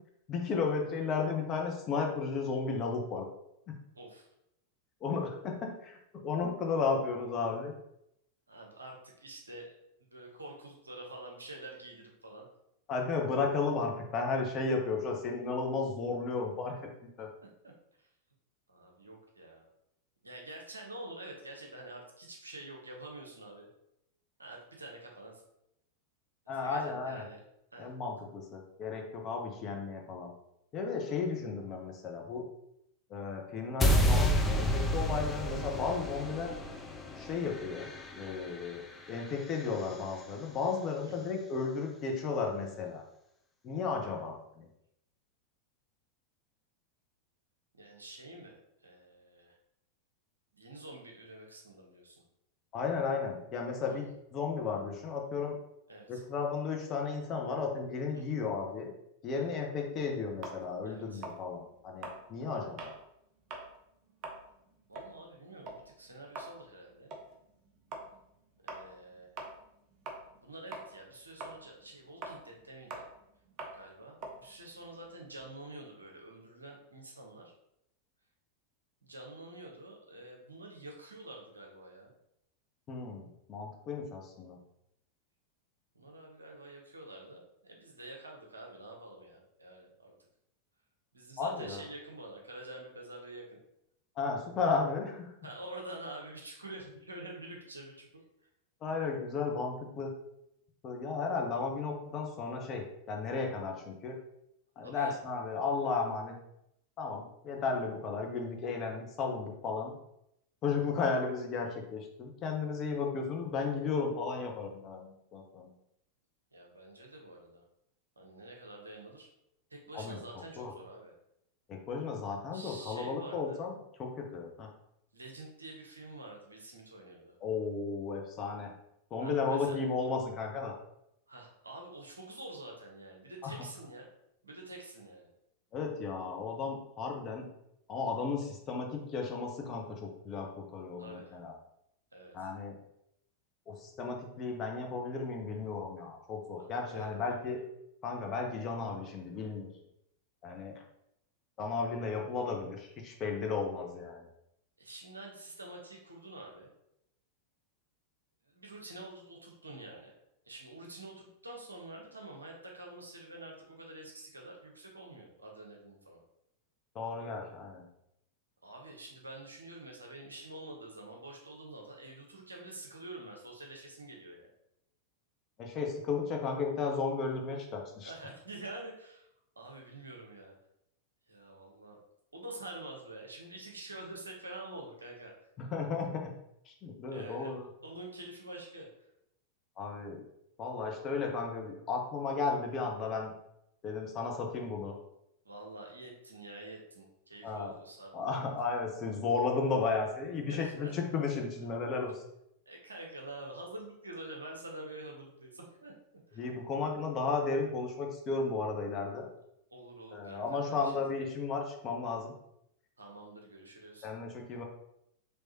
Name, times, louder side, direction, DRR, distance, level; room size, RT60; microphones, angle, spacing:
voice 1, 0.3-3.2 3.7-3.8 5.0-7.7 12.9-16.8 17.2-17.3 26.5-27.2 27.8-30.3 30.7-32.4 33.1-36.5 37.2-43.0 43.6-44.7 52.7-55.5 56.1-58.9 59.2-62.9 82.9-84.6 91.4-91.8 94.2-95.3 98.8-100.1 100.8-104.2 104.8-106.4 107.0-110.0 110.6-115.7 119.9-120.2 120.6-120.7 121.7-124.7 127.4-128.7 129.1-130.7 133.4-133.5 135.7-137.5 137.9-141.5 142.3-142.7 143.7-147.6 148.0-149.7 150.4-150.8 151.6-154.3 166.9-167.8 175.6-178.1 185.6-186.3 186.7-187.6 189.8-190.2 190.6-193.3 193.8-194.9 197.4-197.8 198.1-202.1 206.4-209.3 210.1-212.3 214.0-214.6, left 4 dB, 30° left, 1 dB, 0.9 m, -34 dB
voice 2, 3.9-4.3 8.5-9.7 10.0-12.5 17.6-17.7 18.7-19.6 20.2-23.7 24.4-25.4 26.6-27.4 27.7-27.9 41.0-41.3 47.8-48.6 48.8-49.6 50.5-52.2 53.8-54.1 55.9-56.2 58.1-58.4 59.4-59.5 60.8-61.2 64.9-67.1 68.6-69.3 70.4-73.1 73.7-77.5 79.0-82.1 85.9-90.1 91.1-93.6 95.4-98.1 104.8-105.3 116.5-117.6 118.2-119.3 119.7-121.1 122.5-123.6 125.1-127.3 129.2-129.8 131.3-134.1 134.4-135.3 141.0-141.4 142.1-142.5 146.6-147.6 154.8-156.7 158.5-160.1 160.5-166.2 168.6-174.5 178.1-179.3 179.6-180.6 181.3-182.0 182.3-185.3 187.1-187.5 187.8-189.1 195.4-198.5 200.5-200.9 202.7-205.9 206.3-206.4 209.7-211.2 213.0-214.1, right 1 dB, 80° right, 1 dB, 0.9 m, -47 dB
sound 1, 33.8-40.0, equal, 15° left, 0.5 m, -31 dB
sound 2, 60.4-63.0 63.4-63.7 64.1-70.5 70.7-75.5, right 2 dB, 40° right, 0.7 m, -45 dB
4.5 x 3.2 x 2.8 m, 0.78 s
figure-of-eight pair, 90°, 0 cm